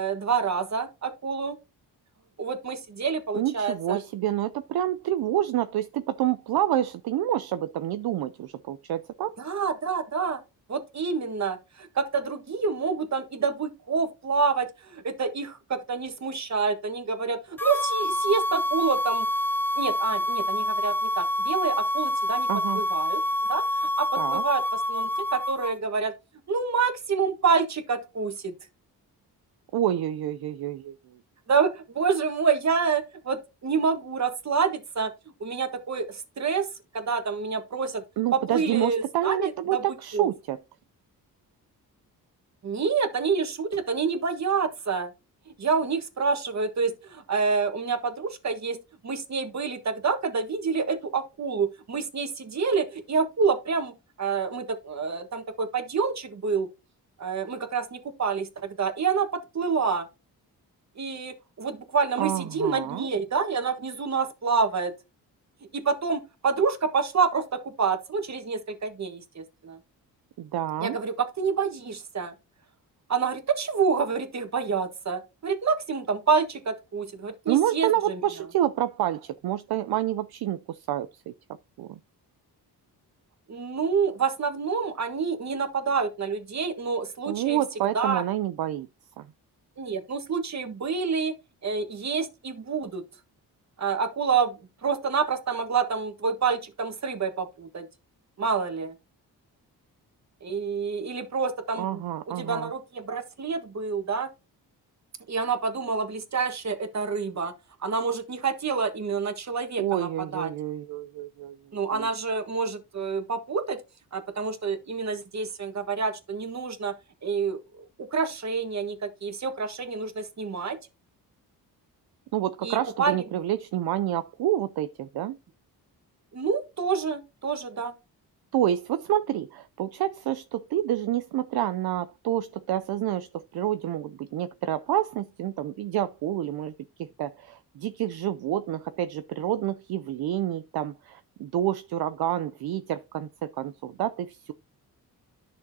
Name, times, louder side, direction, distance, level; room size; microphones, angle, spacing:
voice 1, 0.0-1.6 2.4-4.0 9.4-10.4 10.7-19.3 19.7-22.5 22.7-23.2 23.5-26.1 26.5-28.5 31.5-35.1 35.4-36.7 36.9-38.0 38.3-39.8 40.1-40.3 42.6-45.1 45.6-56.7 57.2-60.1 61.0-64.9 65.7-69.8 70.8-72.3 73.1-78.2 83.5-87.6 87.9-88.2 89.8-91.3 91.6-93.0 93.8-97.9 98.4-98.9 100.4-102.0 102.4-104.3 105.3-107.5 107.8-110.5 111.7-113.8 114.1-116.9 117.2-120.8 122.6-123.2 126.3-127.9, right 5 dB, 45° right, 1.5 m, -28 dB
voice 2, 3.3-9.3 22.5-22.8 24.2-24.4 29.7-31.0 38.2-40.6 62.2-63.1 70.4-71.0 77.5-81.3 81.8-82.0 87.3-88.9 89.2-89.3 101.8-102.7 109.8-111.6 111.9-112.1 122.3-125.4 128.5-136.7 137.0-144.5, right 12 dB, 70° right, 0.5 m, -28 dB
sound 1, 17.6-25.7, left 1 dB, 5° left, 0.5 m, -27 dB
10.5 x 6.3 x 2.7 m
cardioid pair, 75°, 39 cm